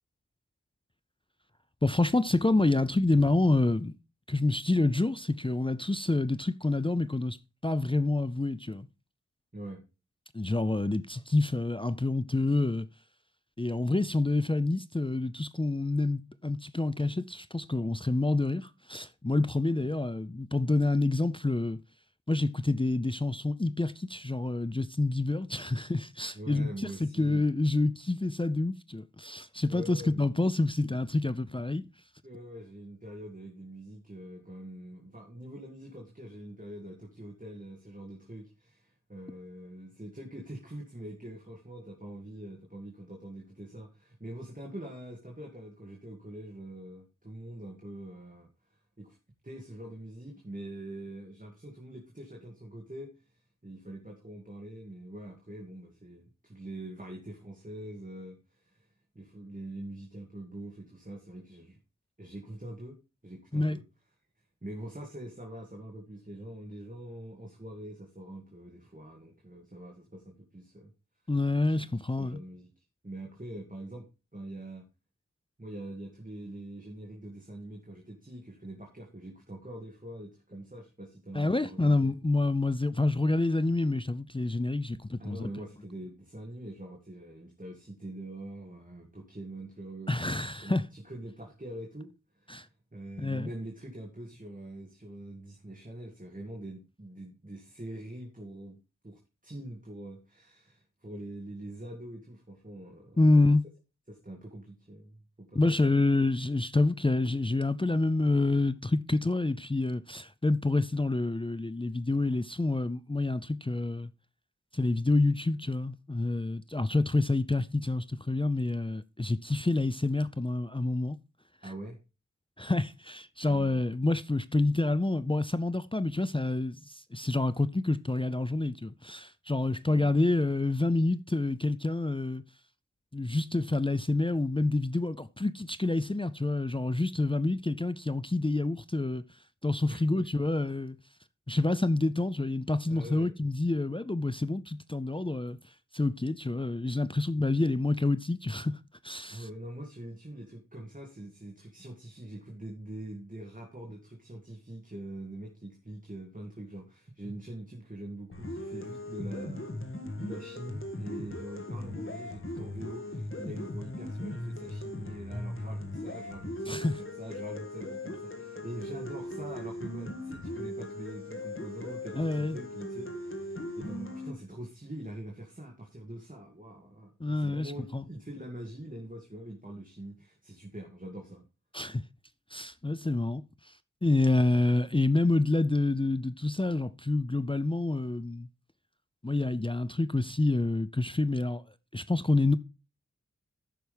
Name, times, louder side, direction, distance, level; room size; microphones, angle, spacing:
voice 1, 1.8-3.9 4.3-7.4 7.6-8.9 10.3-12.9 13.6-21.8 22.3-26.7 27.0-31.8 63.5-63.8 71.3-72.4 81.3-85.5 90.1-90.8 92.5-92.7 93.2-93.5 103.2-103.6 105.5-114.1 114.7-121.2 121.6-121.7 122.6-132.4 133.1-139.2 139.6-141.0 141.5-145.6 145.9-148.8 149.0-149.4 166.7-167.0 172.1-172.6 177.2-178.0 181.7-182.0 182.5-183.4 184.0-188.5 189.2-191.6 191.9-192.6, left 2 dB, 20° left, 0.5 m, -28 dB
voice 2, 26.3-27.5 29.7-30.3 32.2-49.2 49.4-53.1 53.6-58.9 59.2-61.8 62.2-63.0 63.2-63.8 64.6-70.9 71.7-72.7 73.0-74.1 74.3-74.8 75.6-82.1 85.2-90.1 90.6-92.6 92.9-98.8 99.0-103.5 104.1-106.0 121.6-122.0 123.4-123.8 139.9-140.3 142.9-143.3 149.3-159.9 160.2-181.4, right 1 dB, 25° right, 2.1 m, -44 dB
sound 1, 158.3-174.3, left 1 dB, 45° left, 1.8 m, -39 dB
14.0 x 5.9 x 3.4 m
wide cardioid pair, 50°, 30 cm